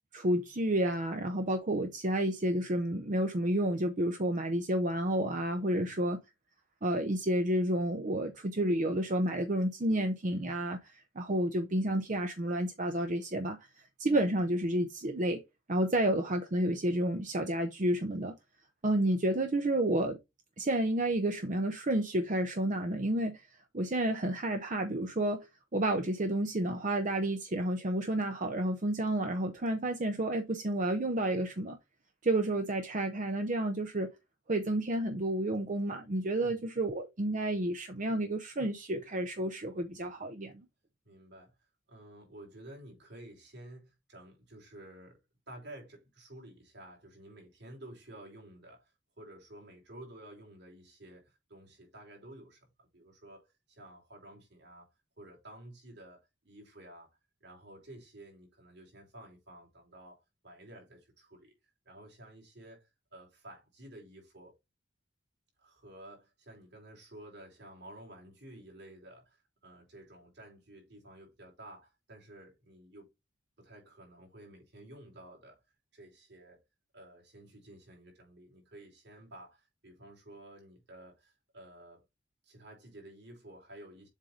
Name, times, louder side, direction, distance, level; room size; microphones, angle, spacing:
voice 1, 0.1-6.2 6.8-13.6 14.0-15.4 15.7-18.3 18.8-20.2 20.6-23.5 23.7-25.5 25.7-31.8 32.2-34.1 34.5-40.7, right 1 dB, 40° right, 0.6 m, -30 dB
voice 2, 5.7-6.1 36.4-36.6 41.0-41.6 41.9-45.2 45.5-54.9 55.2-57.1 57.4-61.5 61.8-64.5 65.6-73.1 73.6-75.6 75.9-76.6 76.9-82.0 82.4-84.1, right 1 dB, 60° right, 3.0 m, -52 dB
7.4 x 2.6 x 5.0 m
head